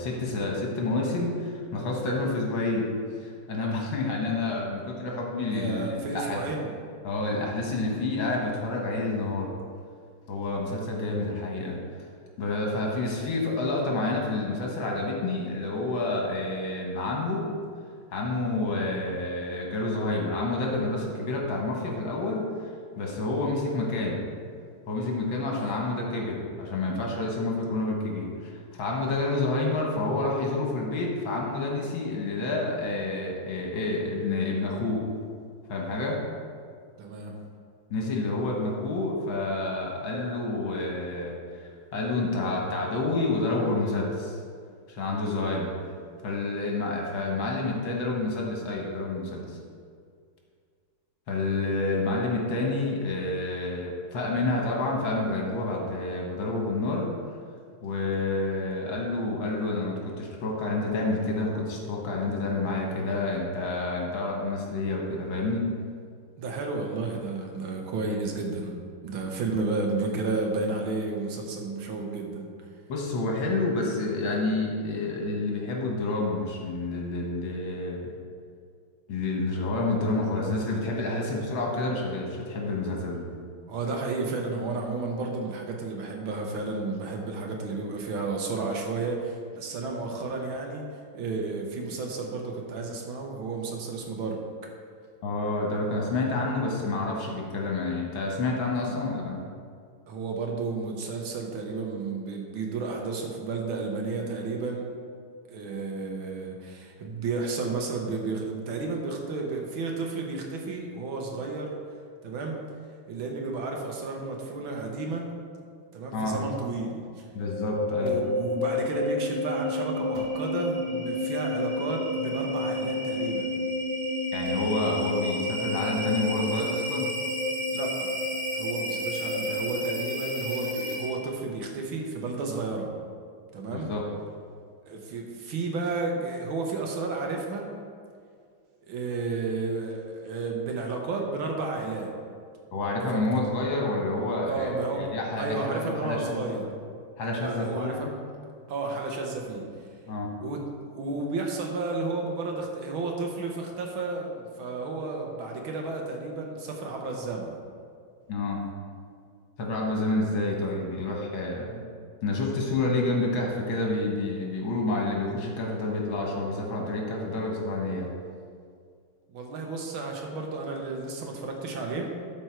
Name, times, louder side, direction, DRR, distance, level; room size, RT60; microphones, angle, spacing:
voice 1, 0.0-2.9 3.2-6.4 7.0-9.5 10.3-11.8 12.4-17.5 18.1-22.4 23.0-24.2 24.9-35.0 35.7-36.2 37.9-44.4 44.9-45.7 46.2-49.6 51.3-57.1 57.8-65.6 72.9-78.1 79.1-83.3 95.2-99.4 116.1-116.4 117.4-118.2 124.3-127.1 133.7-134.0 142.7-146.6 147.2-148.1 150.1-150.3 158.3-158.6 159.6-161.8 162.2-168.1, left 2 dB, 65° left, -1 dB, 2.0 m, -29 dB
voice 2, 5.5-6.7 7.8-8.0 25.5-25.8 37.0-37.4 66.4-68.7 69.0-72.5 83.7-90.8 91.1-94.4 98.8-99.0 100.1-104.9 105.5-111.8 112.2-112.6 113.1-115.3 115.9-117.3 118.0-123.6 127.7-128.2 128.5-132.9 133.5-133.9 134.8-137.7 138.9-142.1 143.1-143.4 144.5-146.7 147.3-148.2 148.7-149.7 150.4-150.6 150.9-157.5 160.6-160.7 169.3-172.1, right 3 dB, 70° right, 1 dB, 1.7 m, -32 dB
sound 1, 117.4-131.3, left 1 dB, 50° right, 2.4 m, -30 dB
12.5 x 4.5 x 4.5 m, 2.2 s
omnidirectional pair, 2.4 m